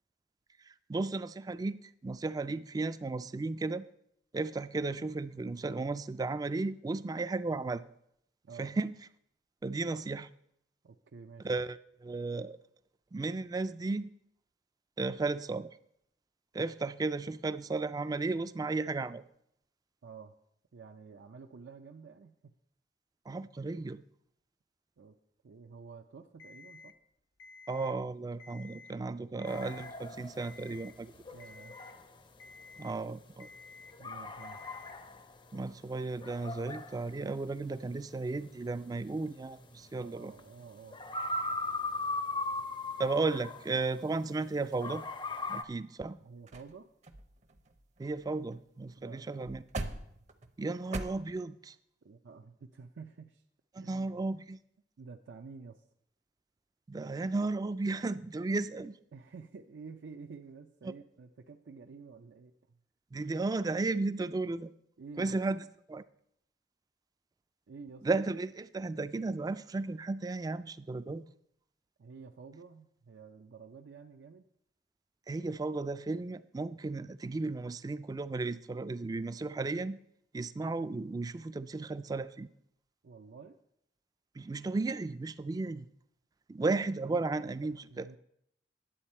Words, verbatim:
بص، نصيحة ليك، نصيحة ليك، في ناس ممثلين كده، افتح كده شوف المسل- الممثل ده عمل ايه واسمع اي حاجة هو عملها. اه. فاهم؟ فدي نصيحة. اوكي ماشي. آه، آه، من الناس دي آه، خالد صالح. افتح كده شوف خالد صالح عمل ايه واسمع اي حاجة عملها. اه، يعني اعماله كلها جامده يعني. عبقرية. اوكي، هو توفى تقريبا صح؟ اه الله يرحمه، ده كان عنده اقل من خمسين سنة تقريبا أو حاجة كده. يا اه آه. ربنا يرحمه. مات صغير، ده انا زعلت عليه أوي، الراجل ده كان لسه هيدي لما يقول يعني، بس يلا بقى. اه اه. طب اقول لك، آه، طبعا سمعت هي فوضى، اكيد صح. هي فوضى. هي فوضى، ما لا. تخليش ازعل منها. يا نهار ابيض. لا. يا نهار ابيض. ده بتاع مين يس؟ ده يا نهار ابيض ده بيسأل. ايه في ايه بس، ايه أنت ارتكبت جريمه ولا ايه؟ دي دي اه ده عيب اللي انت بتقوله ده. ايه كويس ان يس؟ حد استوعب. ايه يس؟ لا طب إيه، افتح، انت اكيد هتبقى عارفه شكلا حتى يعني يا عم، مش الدرجات. هي فوضى. هي الدرجه دي يعني جامد. هي فوضى ده فيلم ممكن تجيب الممثلين كلهم اللي بيتفرجوا اللي بيمثلوا حاليا يسمعوا ويشوفوا تمثيل خالد صالح فيه. والله. مش مش طبيعي، مش طبيعي. واحد عبارة عن أمين ش- ده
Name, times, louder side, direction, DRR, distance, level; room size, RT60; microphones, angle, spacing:
voice 1, 0.9-3.8 4.3-7.8 8.6-8.9 9.6-10.3 11.4-12.6 13.1-14.1 15.0-15.7 16.5-19.2 23.3-24.0 27.7-31.1 32.8-33.5 35.5-40.3 43.0-45.0 45.5-46.2 48.0-49.6 50.6-51.7 53.7-54.6 56.9-58.9 63.1-64.7 65.2-65.6 65.9-66.0 68.0-71.2 75.3-80.0 80.3-82.5 84.4-85.9 86.5-88.1, right 3 dB, 20° right, 15 dB, 0.3 m, -34 dB
voice 2, 10.8-11.5 20.0-20.3 20.7-22.3 25.0-25.2 25.4-26.9 29.0-29.5 31.3-31.8 34.0-34.6 40.0-41.0 46.2-46.9 49.0-49.2 52.0-53.4 53.8-54.2 55.0-55.8 59.1-62.8 65.0-65.4 67.7-68.1 72.0-74.5 83.0-83.6 87.1-88.2, right 5 dB, 80° right, 4 dB, 0.5 m, -50 dB
Alarm, 26.4-26.9 27.4-27.9 28.3-28.9 29.4-29.9 30.4-30.9 31.4-31.9 32.4-32.9 33.4-33.9 34.4-34.9, left 4 dB, 75° left, 0.6 m, -53 dB
coyote barks and howls, 29.5-44.4 44.8-45.6, left 2 dB, 25° left, 0.5 m, -39 dB
sound 1, 44.7-45.6 46.1-46.2 46.5-46.7 47.0-48.6 48.9-49.0 49.3-51.0, right 2 dB, 40° right, 0.7 m, -42 dB
10.0 x 7.9 x 4.3 m, 0.74 s
head